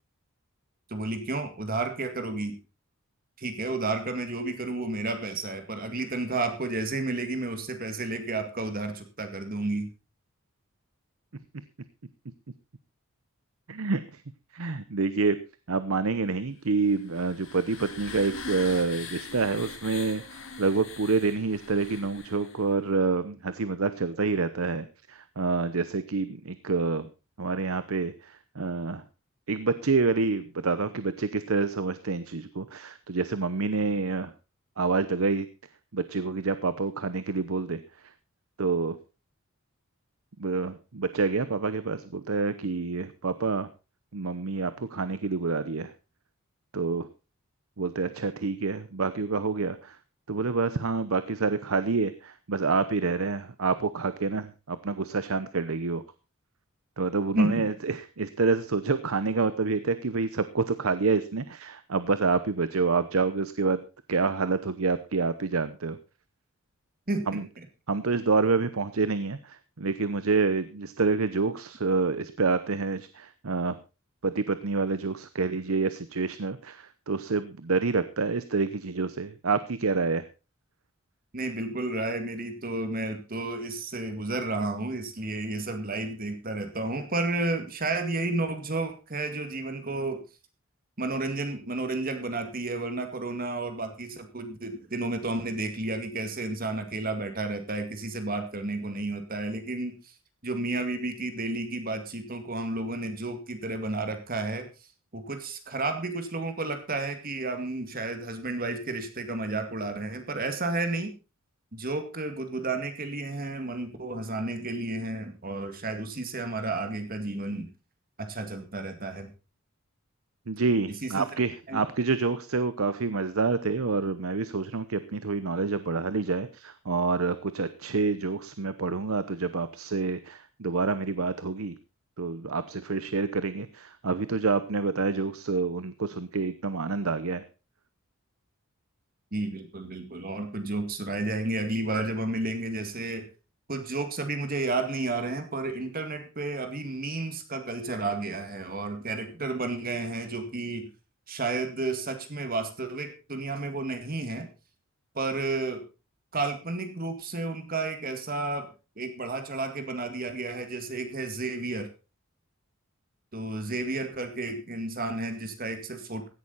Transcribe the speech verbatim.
तो बोली क्यों, उधार क्या करोगी? ठीक है, उधार का मैं जो भी करूँ वो मेरा पैसा है, पर अगली तनख्वाह आपको जैसे ही मिलेगी मैं उससे पैसे लेके आपका उधार चुकता कर दूंगी। देखिए, आप मानेंगे नहीं कि अ, जो पति पत्नी का एक अ, रिश्ता है उसमें लगभग पूरे दिन ही इस तरह की नोक-झोंक और अ, हंसी मजाक चलता ही रहता है। अ, जैसे कि एक अ, हमारे यहाँ पे अ, एक बच्चे वाली बताता हूँ कि बच्चे किस तरह से समझते हैं इन चीज़ को। तो जैसे मम्मी ने अ, आवाज़ लगाई बच्चे को कि जा पापा को खाने के लिए बोल दे। तो ब- बच्चा गया पापा के पास, बोलता है कि पापा, मम्मी आपको खाने के लिए बुला रही है। तो बोलते हैं अच्छा ठीक है, बाकियों का हो गया? तो बोले बस हाँ, बाकी सारे खा लिए, बस आप ही रह रहे हैं, आपको खा के ना अपना गुस्सा शांत कर लेगी वो। तो मतलब उन्होंने ऐसे- इस तरह से सोचा, खाने का मतलब ये था कि भाई सबको तो खा लिया इसने, अब बस आप ही बचे हो, आप जाओगे उसके बाद क्या हालत होगी आपकी आप ही जानते हो। हम हम तो इस दौर में अभी पहुंचे नहीं हैं, लेकिन मुझे जिस तरह के जोक्स इस पे आते हैं, पति पत्नी वाले जोक्स कह लीजिए या सिचुएशनल, तो उससे डर ही लगता है इस तरह की चीजों से। आपकी क्या राय है? नहीं, बिल्कुल राय मेरी तो, मैं तो इससे गुजर रहा हूँ इसलिए ये सब लाइव देखता रहता हूँ, पर शायद यही नोकझोंक है जो जीवन को मनोरंजन मनोरंजक बनाती है, वरना कोरोना और बाकी सब कुछ दि- दिनों में तो हमने देख लिया कि कैसे इंसान अकेला बैठा रहता है, किसी से बात करने को नहीं होता है। लेकिन जो मियाँ बीवी की डेली की बातचीतों को हम लोगों ने जोक की तरह बना रखा है, वो कुछ खराब भी कुछ लोगों को लगता है कि हम शायद हस्बैंड वाइफ के रिश्ते का मजाक उड़ा रहे हैं, पर ऐसा है नहीं। जोक गुदगुदाने के लिए हैं, मन को हंसाने के लिए हैं, और शायद उसी से हमारा आगे का जीवन अच्छा चलता रहता है। जी। इसी आपके सिलसिले में। आपके जो जोक्स थे वो काफ़ी मज़ेदार थे, और मैं भी सोच रहा हूँ कि अपनी थोड़ी नॉलेज अब बढ़ा ली जाए, और कुछ अच्छे जोक्स मैं पढ़ूंगा तो जब आपसे दोबारा मेरी बात होगी तो आपसे फिर शेयर करेंगे। अभी तो जो आपने बताया जोक्स उनको सुन के एकदम आनंद आ गया है। जी बिल्कुल बिल्कुल, और कुछ जोक्स सुनाए जाएंगे अगली बार जब हम मिलेंगे। जैसे कुछ जोक्स अभी मुझे याद नहीं आ रहे हैं, पर इंटरनेट पे अभी मीम्स का कल्चर आ गया है और कैरेक्टर बन गए हैं जो कि शायद सच में वास्तविक दुनिया में वो नहीं है, पर काल्पनिक रूप से उनका एक ऐसा एक बढ़ा चढ़ा के बना दिया गया है। जैसे एक है जेवियर, तो जेवियर करके एक इंसान है जिसका एक सिर्फ फोटो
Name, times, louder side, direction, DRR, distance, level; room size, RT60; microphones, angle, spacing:
voice 1, 0.9-2.5 3.4-9.9 57.4-57.7 67.1-67.7 81.3-90.2 91.0-100.1 100.4-104.7 105.1-111.1 111.7-117.7 118.2-119.3 120.9-121.3 121.7-121.8 139.3-143.3 143.7-150.9 151.3-154.5 155.2-155.8 156.3-158.7 159.0-161.9 163.3-166.3, right 2 dB, 45° right, 7 dB, 2.1 m, -31 dB
voice 2, 13.7-14.2 14.5-15.4 15.7-27.1 27.4-29.0 29.5-34.3 34.8-35.5 35.9-37.8 38.6-39.0 40.4-43.7 44.1-45.9 46.7-47.1 47.8-50.0 50.3-56.0 57.0-63.8 64.1-66.0 67.3-67.5 67.9-73.8 74.2-80.2 120.5-131.8 132.2-137.4, right 4 dB, 80° right, 13 dB, 0.8 m, -27 dB
sound 1, 16.9-22.7, left 5 dB, 65° left, 2.7 m, -42 dB
16.0 x 11.0 x 4.0 m, 0.31 s
head